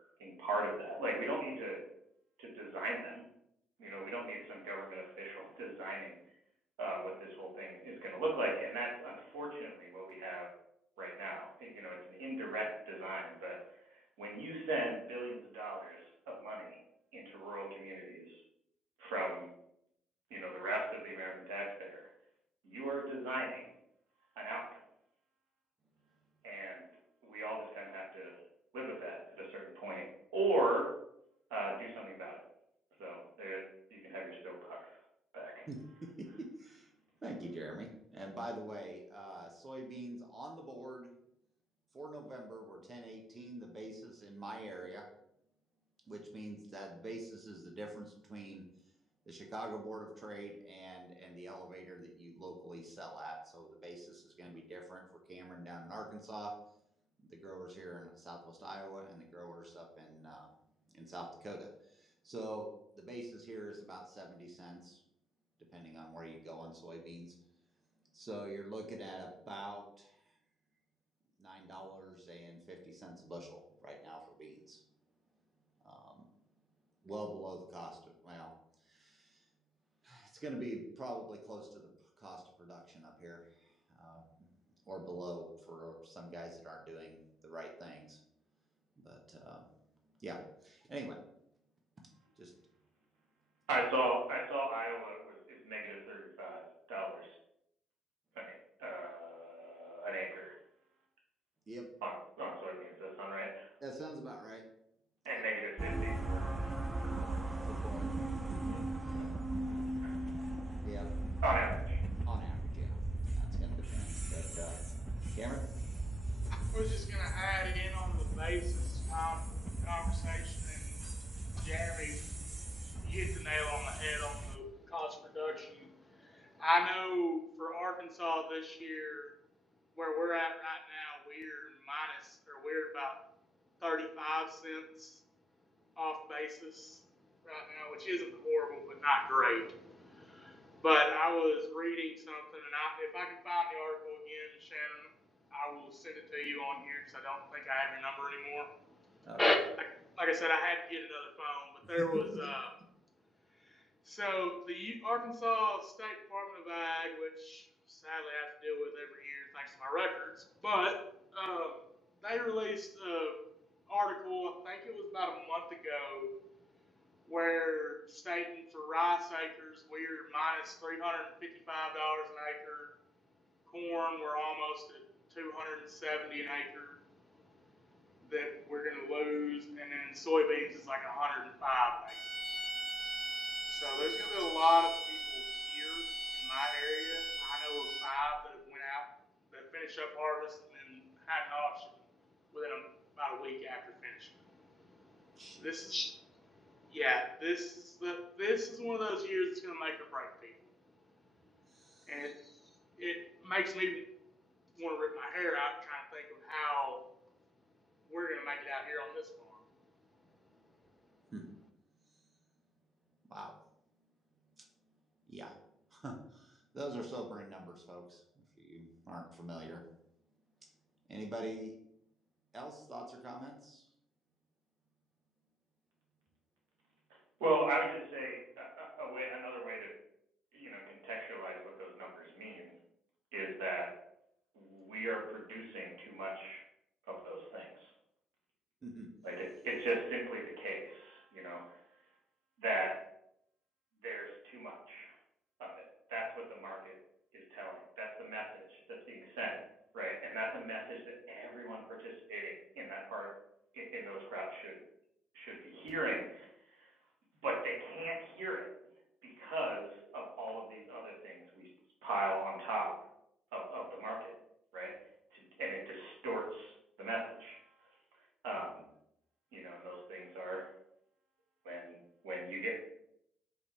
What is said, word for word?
being part of that. Like, we don't need to to design them. You know, we don't need some government official designing uh, what this whole thing is going to look like. And that's unfortunately what we have right now. You know, it's an indirect design, but when you send billions of dollars of money into rural communities from, you know, the rest of the American taxpayer, you are designing an outcome. And we all just kind of have to live with that at a certain point, or uh, do something about it. So there, you can have your stovepox back. Thank you, Jeremy. And by the way, uh, soybeans on the board for November were ten eighteen, the basis in my area, which means that the basis is the difference between the Chicago Board of Trade and and the elevator that you locally sell at. So the basis is going to be different for Cameron down in Arkansas, the growers here in Southwest Iowa, and the growers up in uh, in South Dakota. So the basis here is about seventy cents, depending on where you go on soybeans. So you're looking at about nine dollars and fifty cents a bushel right now for beans. Um, well below the cost of, well, it's going to be probably close to the cost of production up here, uh, or below for some guys that aren't doing the right things. But uh, yeah, anyway, just I saw I saw Iowa was is negative thirty-five dollars an uh, an acre. Yep. On on soybeans, does that sound right? That sounds about right. And negative fifty for, for corn. Yeah. On average. On average, yeah. That's going to depend. But, uh, Cameron? I was just going to add in on the basis um, conversation, and Jeremy hit the nail on the head on the cost reduction. I know for Arkansas this year, where we're at right now, we're minus, or we're about thirty-five cents off basis right now, which isn't horrible, but not great. But I was reading something, and I, if I can find the article again, Shannon, I will send it to you on here, because I don't think I have your number anymore. Okay. Like, like I said, I had to get another phone, but there was, uh, so the Arkansas State Department of Ag, which sadly I have to deal with every year thanks to my records, but um, they released an article, I think it was about a month ago, where stating for rice acres we're minus three hundred fifty-five dollars an acre, corn we're almost at two hundred seventy dollars an acre that we're going to lose, and then soybeans is like one hundred five dollars an acre. So there's going to be a lot of people here in my area. I know of five that went out, that finished up harvest and then had an auction within a, about a week after finishing. This is, yeah, this is the, this is one of those years that's going to make or break people. And it, it makes me want to rip my hair out trying to think of how we're going to make it out here on this farm. Hmm. Wow. Yeah. Those are sobering numbers, folks, if you aren't familiar. Anybody else, thoughts or comments? Well, I would just say a, a way, another way to, you know, contextualize what those numbers mean is that we are producing too much of those things. Mm-hmm. Like it, it's just simply the case, you know, that there's too much of it. That's what the market is telling. That's the message that's being sent, right? And that's a message that everyone participating in that part, in, in those crops should should be hearing. But they can't hear it because of all of these other things we pile on top of, of the market, right? To, and it distorts the message. Um, you know, and those things are when when you get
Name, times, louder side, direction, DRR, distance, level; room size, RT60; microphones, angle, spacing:
voice 1, 0.2-1.8 2.4-3.2 3.8-6.1 6.8-10.5 11.0-13.5 13.9-16.8 17.1-18.4 19.0-19.5 20.3-22.1 22.6-23.7 24.4-24.6 26.4-26.8 27.2-28.4 28.7-30.0 30.3-30.8 31.5-32.4 33.0-33.6 33.9-34.8 35.3-35.7 93.7-96.6 96.9-97.3 98.3-98.5 98.8-100.6 102.0-102.1 102.4-103.7 105.2-107.4 109.1-109.2 109.7-110.3 111.4-112.0 227.4-229.9 230.5-232.7 233.3-233.9 234.5-236.6 237.2-237.9 239.2-241.8 242.6-242.9 244.0-245.1 245.6-246.2 246.5-247.0 247.3-248.8 249.1-249.5 249.9-253.3 253.7-254.7 255.3-256.5 256.8-256.9 257.4-258.6 259.2-261.7 262.0-262.9 263.5-264.3 264.7-264.9 265.3-266.7 267.0-267.6 268.4-268.8 269.5-270.6 271.6-271.9 272.2-272.7, right 1 dB, 80° right, -1 dB, 1.1 m, -39 dB
voice 2, 35.7-36.9 37.2-41.1 41.9-45.0 46.1-48.6 49.3-55.0 55.3-56.5 57.3-60.5 60.9-62.7 63.0-65.0 65.7-67.4 68.1-70.4 71.4-74.8 75.8-76.3 77.0-78.5 78.8-79.5 80.0-81.9 82.2-84.5 84.9-88.2 89.0-89.7 90.2-91.2 92.4-92.5 101.7-101.8 103.8-104.6 105.2-105.4 107.6-109.3 110.8-111.1 112.3-114.7 115.3-115.6 149.2-149.5 152.0-152.4 195.4-195.7 201.7-202.3 211.3-211.4 212.1-212.3 213.2-213.6 214.6-214.7 215.3-215.6 215.9-218.2 218.6-219.8 221.1-221.7 222.5-223.9 238.8-239.1, right 1 dB, 35° right, 1 dB, 0.8 m, -47 dB
sound 1, 105.8-124.5, right 2 dB, 20° right, 0.3 m, -37 dB
voice 3, 116.5-121.2 121.6-122.2 123.0-125.9 126.2-129.3 130.0-133.1 133.8-135.2 136.0-137.0 137.4-145.1 145.5-148.7 149.4-149.6 150.2-152.7 154.1-161.0 161.3-161.8 162.2-163.3 163.9-166.3 167.3-172.9 173.7-175.0 175.4-177.0 178.3-182.2 183.7-186.0 186.3-189.1 189.5-191.0 191.3-191.9 192.5-192.8 193.2-194.3 195.6-196.1 196.9-200.5 202.1-202.5 203.0-204.0 204.8-207.0 208.1-209.6, left 1 dB, 10° left, 2 dB, 0.7 m, -37 dB
sound 2, 182.1-188.3, right 2 dB, 25° left, 1.3 m, -39 dB
4.8 x 2.6 x 3.0 m, 0.74 s
hypercardioid pair, 50°, 0 cm